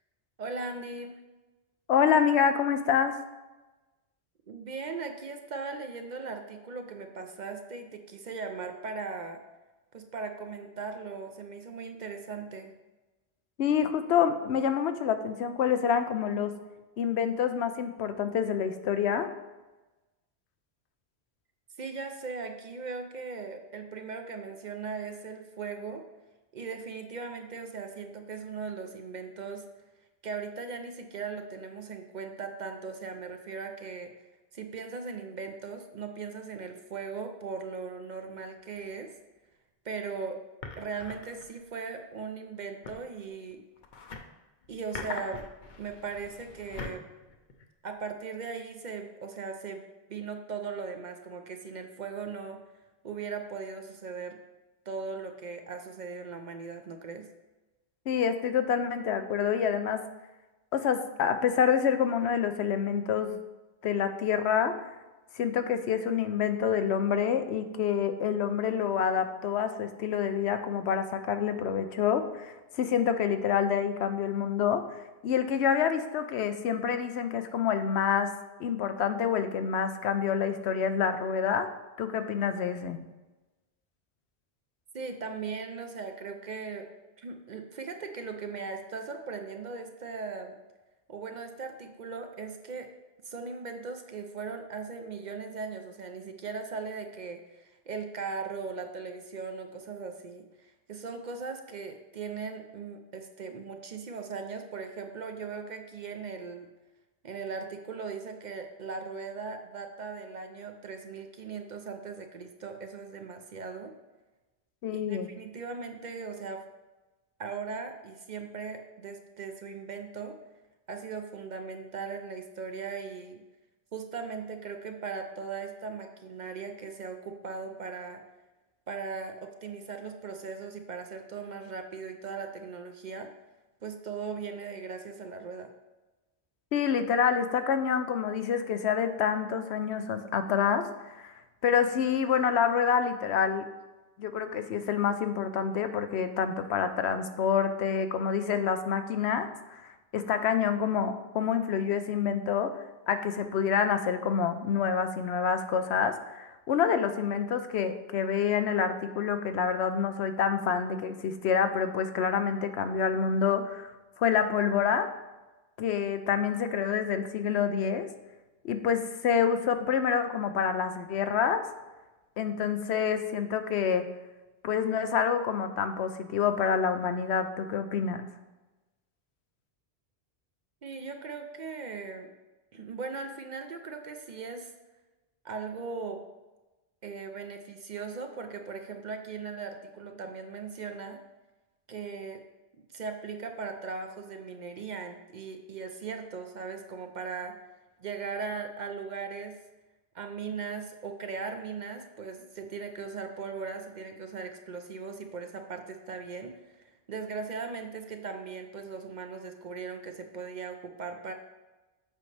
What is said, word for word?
Hola Andy, Hola amiga, ¿cómo estás? bien, aquí estaba leyendo el artículo que me pasaste y te quise llamar para, pues para comentarlo, se me hizo muy interesante. Sí, justo me llamó mucho la atención cuáles eran como los inventos más importantes de la historia. Sí, ya sé, aquí veo que el primero que menciona es el fuego y definitivamente, o sea, siento que es uno de los inventos que ahorita ya ni siquiera lo tenemos en cuenta tanto, o sea, me refiero a que si piensas en inventos, no piensas en el fuego por lo normal que es, pero realmente sí fue un invento y, y o sea, me parece que a partir de ahí se, o sea, se vino todo lo demás, como que sin el fuego no hubiera podido suceder todo lo que ha sucedido en la humanidad, ¿no crees? Sí, estoy totalmente de acuerdo y además, o sea, a pesar de ser como uno de los elementos de la tierra, siento que sí es un invento del hombre y que el hombre lo adaptó a su estilo de vida como para sacarle provecho. Sí, siento que literal de ahí cambió el mundo. Y el que yo había visto que siempre dicen que es como el más importante o el que más cambió la historia es la rueda. ¿Tú qué opinas de ese? Sí, también, o sea, creo que, fíjate que lo que me está sorprendiendo de este, o bueno, de este artículo es que son inventos que fueron hace millones de años, o sea, ni siquiera sale de que el carro o la televisión o cosas así, que son cosas que tienen, mm, este, muchísimos años. Por ejemplo, yo veo que aquí en el, en el artículo dice que la rueda data del año tres mil quinientos antes de Cristo, eso es demasiado. Y Sí. definitivamente, o sea, ahora y siempre desde su invento ha sido fundamental en la historia y justamente creo que para toda esta maquinaria que se ha ocupado para, para optimizar los procesos y para hacer todo más rápido y toda la tecnología, pues todo viene de gracias a la rueda. Sí, literal, está cañón, como dices, que sea de tantos años as- atrás, pero sí, bueno, la rueda literal, yo creo que sí es el más importante porque tanto para transporte, como dices, las máquinas, está cañón como cómo influyó ese invento a que se pudieran hacer como nuevas y nuevas cosas. Uno de los inventos que, que ve en el artículo, que la verdad no soy tan fan de que existiera, pero pues claramente cambió al mundo, fue la pólvora que también se creó desde el siglo diez y pues se usó primero como para las guerras, entonces siento que pues no es algo como tan positivo para la humanidad. ¿Tú qué opinas? Sí, yo creo que, bueno, al final yo creo que sí es algo eh, beneficioso porque, por ejemplo, aquí en el artículo también menciona que se aplica para trabajos de minería y, y es cierto, ¿sabes? Como para llegar a, a lugares, a minas o crear minas, pues se tiene que usar pólvora, se tiene que usar explosivos y por esa parte está bien. Desgraciadamente es que también pues los humanos descubrieron que se podía ocupar para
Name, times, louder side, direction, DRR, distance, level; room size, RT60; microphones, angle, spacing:
voice 1, 0.4-1.2 4.5-9.4 9.9-12.7 17.0-17.2 21.8-26.0 26.5-29.6 30.2-34.1 34.5-39.1 39.8-40.4 40.8-43.6 44.7-45.5 45.8-47.0 47.8-49.8 50.1-52.6 53.0-54.4 54.9-57.3 84.9-86.9 87.2-90.6 91.1-92.9 93.2-106.7 107.2-113.9 114.9-116.6 117.4-120.4 120.9-123.4 123.9-128.2 128.9-133.3 133.8-135.7 180.8-182.3 182.7-184.7 185.4-186.2 187.0-191.2 191.9-192.4 192.9-197.6 198.0-199.6 200.1-211.3, right 5 dB, 50° right, 5 dB, 0.6 m, -38 dB
voice 2, 1.9-3.2 13.6-16.5 17.0-19.3 58.1-60.0 60.7-63.4 63.8-64.7 65.4-78.3 78.6-81.7 82.0-83.0 114.8-115.3 136.7-141.3 141.6-143.6 144.2-152.8 153.1-163.9 164.2-165.1 165.8-168.1 168.6-171.6 172.4-174.1 174.6-178.2, left 7 dB, 90° left, 9 dB, 0.9 m, -27 dB
sound 1, 38.3-38.4 38.8-38.9 40.6-41.7 42.8-44.2 44.6-48.1, left 4 dB, 50° left, 0.8 m, -42 dB
7.6 x 5.2 x 3.2 m, 1.1 s
omnidirectional pair, 1.1 m